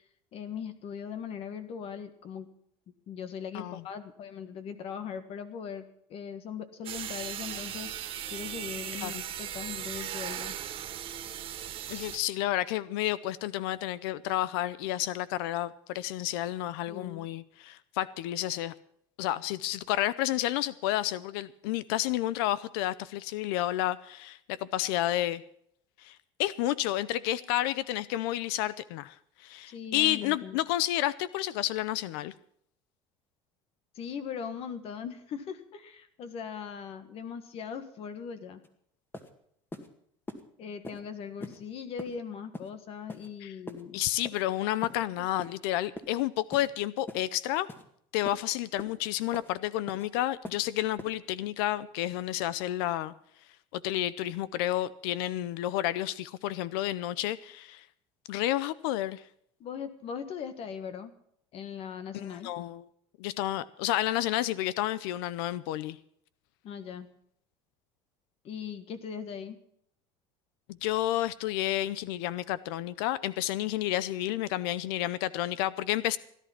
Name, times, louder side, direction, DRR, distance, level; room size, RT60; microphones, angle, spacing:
voice 1, 0.3-2.5 3.1-8.0 8.3-10.5 16.9-17.3 29.7-30.6 33.9-38.6 40.6-44.0 45.2-45.3 59.6-61.1 61.5-62.5 66.6-67.1 68.4-69.6, left 7 dB, 55° left, 10 dB, 1.6 m, -40 dB
sound 1, 6.9-12.2, right 10 dB, 50° right, 2.0 m, -38 dB
voice 2, 11.9-18.7 19.2-25.4 26.0-32.3 43.4-43.5 43.9-47.7 48.1-53.1 53.7-57.9 58.3-59.2 62.1-62.9 63.2-66.0 70.8-76.2, left 14 dB, 90° left, 18 dB, 0.6 m, -30 dB
sound 2, 38.6-38.7 39.1-39.3 39.7-39.9 40.3-40.4 40.8-41.0 41.4-41.6 42.0-42.1 42.5-42.7 43.1-43.3 43.7-43.8 44.2-44.4 44.8-45.0 45.4-45.6 46.0-46.1 46.5-46.7 47.1-47.2 47.7-47.8 48.3-48.4 48.8-48.9 49.3-49.5 49.9-50.0 50.4-50.6 51.0-51.1, left 2 dB, 15° left, 2.1 m, -42 dB
17.0 x 11.0 x 5.8 m, 0.68 s
supercardioid pair, 115°, 12 cm